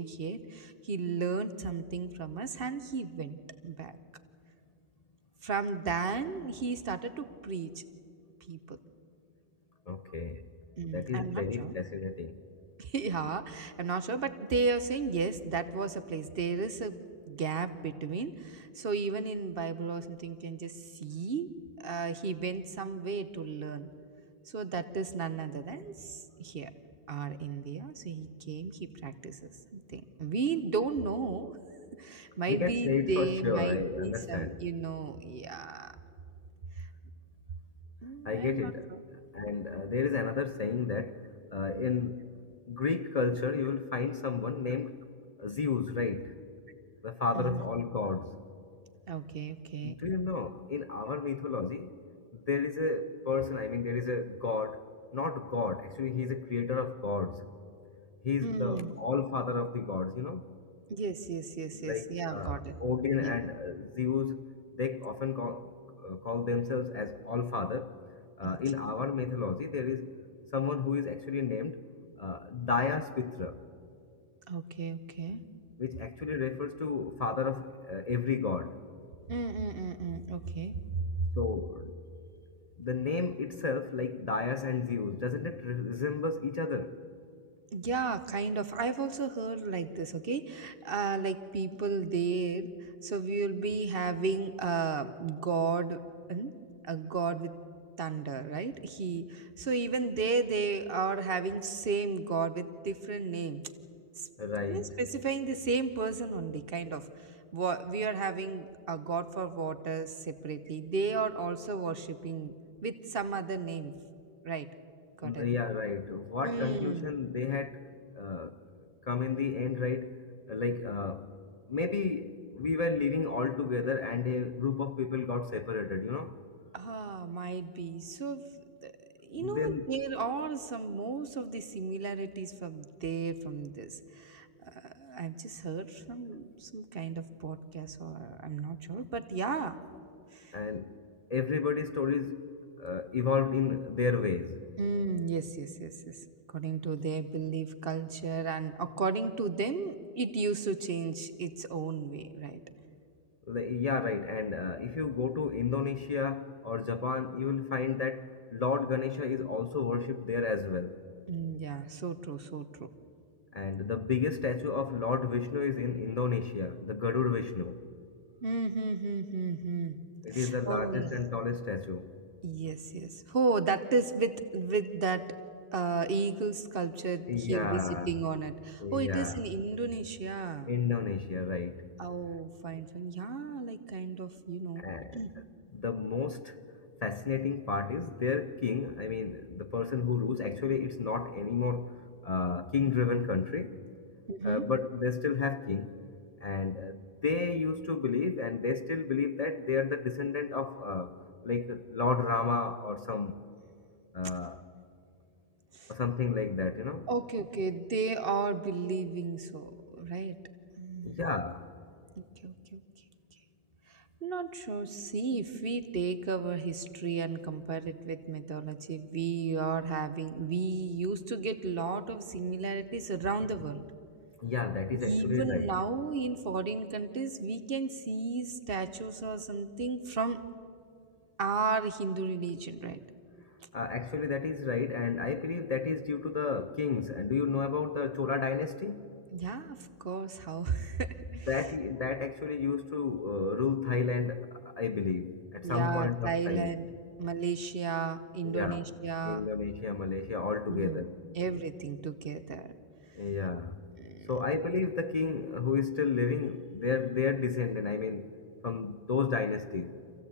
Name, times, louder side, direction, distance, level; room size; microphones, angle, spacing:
voice 1, 0.0-3.4 3.6-3.9 5.4-7.8 8.5-8.8 10.8-11.7 12.8-17.0 17.3-21.5 21.8-23.9 24.5-26.7 27.1-29.4 29.7-31.6 32.0-35.9 36.8-36.9 38.0-39.0 41.7-41.9 47.3-47.6 49.1-49.9 58.4-58.9 60.9-62.7 63.2-63.3 68.5-68.6 74.5-75.4 79.3-81.3 87.7-96.0 96.3-96.5 96.8-97.5 98.0-103.7 104.2-104.3 104.7-107.1 107.5-112.5 112.8-113.9 114.4-114.7 115.2-115.5 116.4-117.1 126.7-128.4 128.8-128.9 129.3-139.8 140.3-140.6 144.8-146.1 146.5-152.6 161.3-162.7 168.4-170.0 170.3-171.2 172.4-175.3 175.7-180.7 182.0-184.9 185.1-185.3 194.3-194.6 205.7-205.9 207.1-210.4 210.8-211.2 212.2-212.8 213.9-223.9 225.0-230.4 231.4-233.0 239.3-241.5 245.6-246.8 247.2-249.4 250.7-251.0 251.4-252.7 254.0-254.3, right 4 dB, 60° right, 1.1 m, -34 dB
voice 2, 9.9-10.4 10.9-12.4 32.5-34.6 38.2-38.9 39.3-41.2 41.5-42.3 42.7-45.0 45.4-46.3 47.0-48.4 49.8-51.9 52.3-54.8 55.1-57.4 58.2-60.4 61.7-64.4 64.7-67.9 68.4-70.1 70.5-71.8 72.2-73.6 75.8-78.8 81.4-82.0 82.8-87.0 104.4-104.9 115.2-117.8 118.1-118.6 119.1-120.2 120.5-121.3 121.7-126.3 129.3-129.9 140.5-140.9 141.3-142.4 142.8-144.6 153.5-160.9 163.5-167.8 170.2-172.1 177.3-178.2 178.8-179.4 180.7-181.8 184.8-185.2 185.7-186.6 187.0-191.9 192.2-193.7 194.4-195.9 196.4-201.2 201.4-203.4 204.1-204.6 205.9-207.1 211.0-211.7 224.4-225.7 233.7-239.0 241.5-246.7 248.4-248.9 249.2-251.2 253.1-253.8 254.3-258.3 258.6-260.0, left 5 dB, 40° left, 0.7 m, -32 dB
26.0 x 16.0 x 8.4 m
omnidirectional pair, 1.1 m